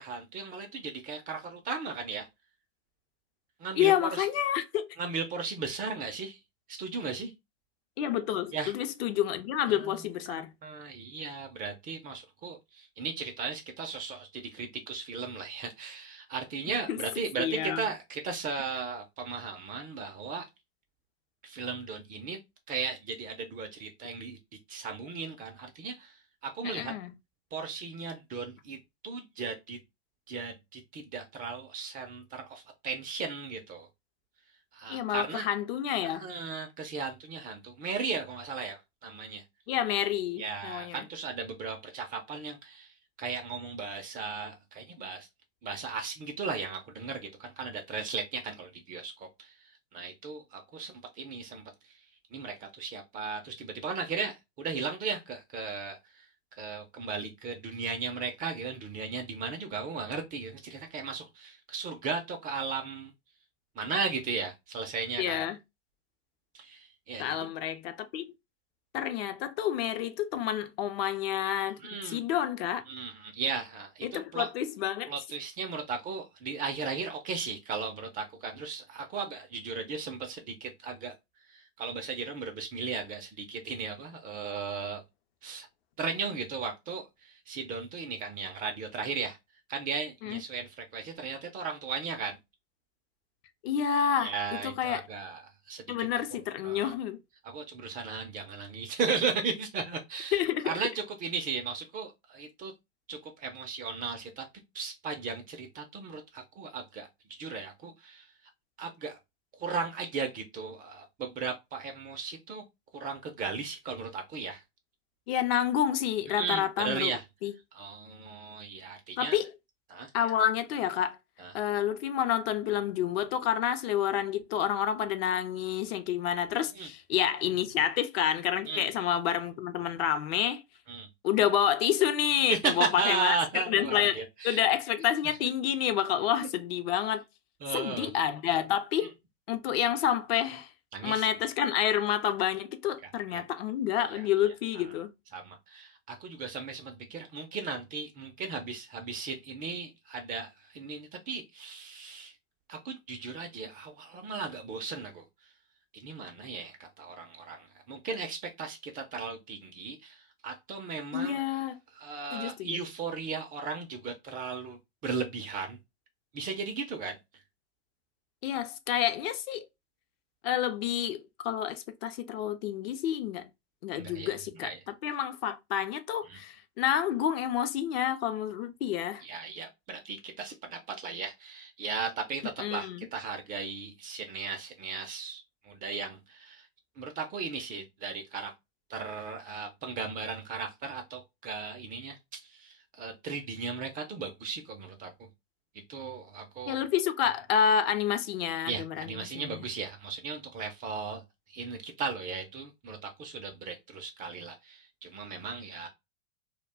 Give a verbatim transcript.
hantu yang malah itu jadi kayak karakter utama kan ya? Ngambil Iya, porsi makanya. ngambil porsi besar nggak sih? Setuju nggak sih? Iya betul, Ya. itu setuju nggak? Dia ngambil porsi besar. Ah, iya, berarti maksudku ini ceritanya kita sosok jadi kritikus film lah ya. Artinya berarti berarti kita Siap. kita sepemahaman bahwa film Don ini kayak jadi ada dua cerita yang di- disambungin kan. Artinya aku melihat Mm-mm. porsinya Don itu jadi jadi tidak terlalu center of attention gitu. Ah, Iya malah ke karena hantunya ya. eh, ke si hantunya hantu Mary ya kalau nggak salah ya namanya. Iya Mary Ya kan namanya. terus ada beberapa percakapan yang kayak ngomong bahasa kayaknya bahasa bahasa asing gitulah yang aku dengar gitu kan kan ada translate-nya kan kalau di bioskop. Nah itu aku sempat ini sempat ini mereka tuh siapa terus tiba-tiba kan akhirnya udah hilang tuh ya ke ke ke kembali ke dunianya mereka gitu kan dunianya di mana juga aku nggak ngerti gitu. Cerita kayak masuk ke surga atau ke alam mana gitu ya selesainya kan Iya ya ke itu alam mereka. Tapi ternyata tuh Mary itu teman omanya hmm, si Don kak. hmm, ya itu Itu plot plot twist banget. plot twistnya menurut aku di akhir-akhir oke sih kalau menurut aku kan terus aku agak jujur aja sempat sedikit agak kalau bahasa Jerman berbes milih agak sedikit ini apa eh terenyuh gitu waktu si Don tuh ini kan yang radio terakhir ya kan dia Hmm. nyesuaiin frekuensi ternyata itu orang tuanya kan Iya ya itu itu kayak agak sedikit bener aku sih terenyuh. eh, aku coba berusaha nahan jangan nangis nangis. Karena cukup ini sih maksudku itu cukup emosional sih tapi sepanjang cerita tuh menurut aku agak jujur ya aku agak kurang aja gitu eh, beberapa emosi tuh kurang kegali sih kalau menurut aku ya. Iya nanggung sih Hmm, rata-rata bener ya. Lutfi. Oh ya artinya Tapi Hah? awalnya tuh ya kak, Hah? eh, Lutfi mau nonton film Jumbo tuh karena seliweran gitu orang-orang pada nangis yang kayak gimana. Terus Hmm, ya inisiatif kan karena hmm, kayak sama bareng teman-teman rame. hmm. Udah bawa tisu nih, bawa pakai masker dan Wah, selain dia. udah ekspektasinya tinggi nih bakal wah sedih banget. Sedih Eh, ada, tapi untuk yang sampai nangis meneteskan air mata banyak itu ya ya ternyata enggak ya di ya Lutfi ah, gitu. sama aku juga sampai sempat pikir mungkin nanti mungkin habis habis scene ini ada ini, ini tapi aku jujur aja awal malah agak bosen aku ini mana ya kata orang-orang mungkin ekspektasi kita terlalu tinggi atau memang Iya, setuju eh, setuju. euforia orang juga terlalu berlebihan bisa jadi gitu kan Iya, s- kayaknya sih eh, lebih kalau ekspektasi terlalu tinggi sih enggak enggak enggak juga ya sih enggak Kak. ya Tapi emang faktanya tuh Hmm. nanggung emosinya kalau menurut Lutfi ya. Ya, ya, berarti kita sependapat lah ya. Ya, tapi tetaplah Mm-mm. kita hargai sineas-sineas muda yang menurut aku ini sih dari karakter eh, penggambaran karakter atau ke ininya eh, tiga D-nya mereka tuh bagus sih kok menurut aku. Itu Ya aku Lutfi suka eh, animasinya, ya gambar animasinya animasinya. bagus ya. Maksudnya untuk level ini kita loh ya itu menurut aku sudah breakthrough sekali lah. Cuma memang ya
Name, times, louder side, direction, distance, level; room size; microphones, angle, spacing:
voice 1, 0.0-2.3 3.6-4.3 5.0-6.4 6.7-7.3 8.5-8.7 9.7-10.0 10.6-20.5 21.4-22.4 22.7-24.4 24.7-26.9 27.5-28.8 29.0-29.8 30.3-33.9 34.7-35.5 36.0-39.4 40.4-45.3 45.6-49.6 49.9-51.9 52.3-56.3 56.6-63.1 63.8-65.4 66.5-67.3 71.8-72.2 72.9-74.5 75.1-81.1 81.5-85.0 85.4-85.7 86.0-89.4 89.7-92.4 94.2-96.9 97.4-102.7 103.1-104.4 104.7-108.3 108.8-109.2 109.6-112.6 112.9-114.6 116.3-117.2 117.7-119.4 119.9-120.1 121.4-121.5 126.7-126.9 128.7-128.9 130.9-131.1 132.5-134.6 135.2-135.4 137.6-138.1 139.0-139.1 140.9-141.3 143.3-143.4 144.1-144.3 144.7-144.8 145.3-152.3 152.7-155.2 155.9-161.4 162.0-165.8 166.3-167.2 174.0-174.3 174.6-174.8 176.3-176.4 179.2-186.7 187.0-188.5 188.9-195.3 195.9-196.8 198.7-201.2 201.5-205.9, right 5 dB, 25° right, 0.4 m, -36 dB
voice 2, 3.7-4.9 8.0-10.5 16.9-17.0 17.4-17.8 26.6-27.1 34.9-36.3 39.7-41.0 65.2-65.6 67.2-68.3 68.9-71.8 72.0-72.8 74.0-75.1 90.2-90.4 93.6-95.1 95.9-97.2 100.3-100.7 115.3-117.1 117.4-117.5 119.2-119.5 120.1-121.2 121.5-130.6 131.2-133.4 133.7-137.2 137.7-139.1 139.5-140.7 141.0-145.1 161.1-161.8 162.3-162.8 168.4-169.7 170.4-173.5 173.8-174.7 175.0-179.2 182.6-183.0 196.7-199.6, left 10 dB, 55° left, 0.5 m, -29 dB
2.3 x 2.2 x 3.3 m
hypercardioid pair, 100°, 36 cm